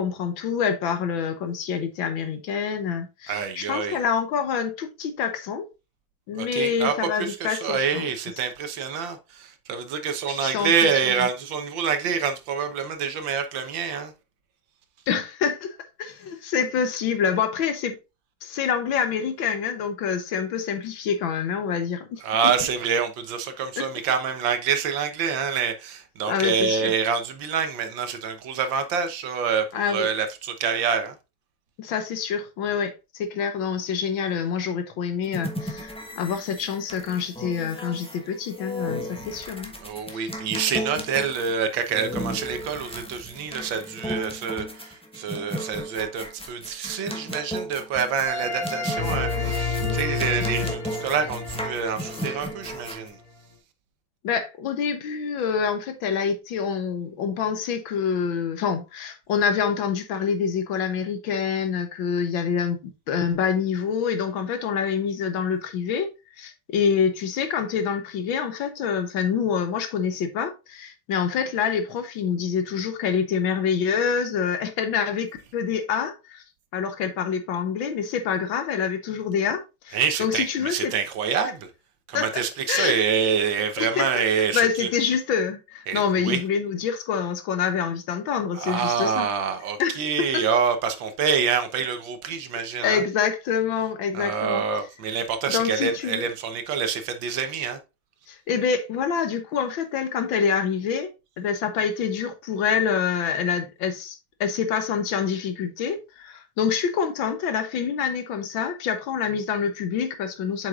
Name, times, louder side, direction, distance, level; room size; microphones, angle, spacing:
voice 1, 0.0-5.7 6.3-8.1 10.3-11.1 15.1-18.0 18.4-22.5 23.8-23.9 26.3-26.9 29.7-30.1 31.8-39.7 40.1-40.3 54.2-62.8 63.1-66.1 66.4-76.4 76.7-80.9 82.1-82.4 82.7-83.0 83.8-84.2 84.5-89.3 89.8-90.0 92.8-94.6 95.5-96.3 98.3-101.1 101.4-110.7, left 7 dB, 70° left, 1.7 m, -26 dB
voice 2, 3.3-4.0 6.4-14.1 22.2-31.2 39.8-53.2 79.9-81.7 82.1-84.9 85.9-86.4 88.5-93.0 94.1-97.8, right 6 dB, 65° right, 1.7 m, -26 dB
sound 1, 35.2-53.1, equal, 5° left, 0.9 m, -35 dB
sound 2, 48.3-53.1, left 4 dB, 25° left, 3.8 m, -30 dB
7.8 x 6.0 x 2.4 m
omnidirectional pair, 2.3 m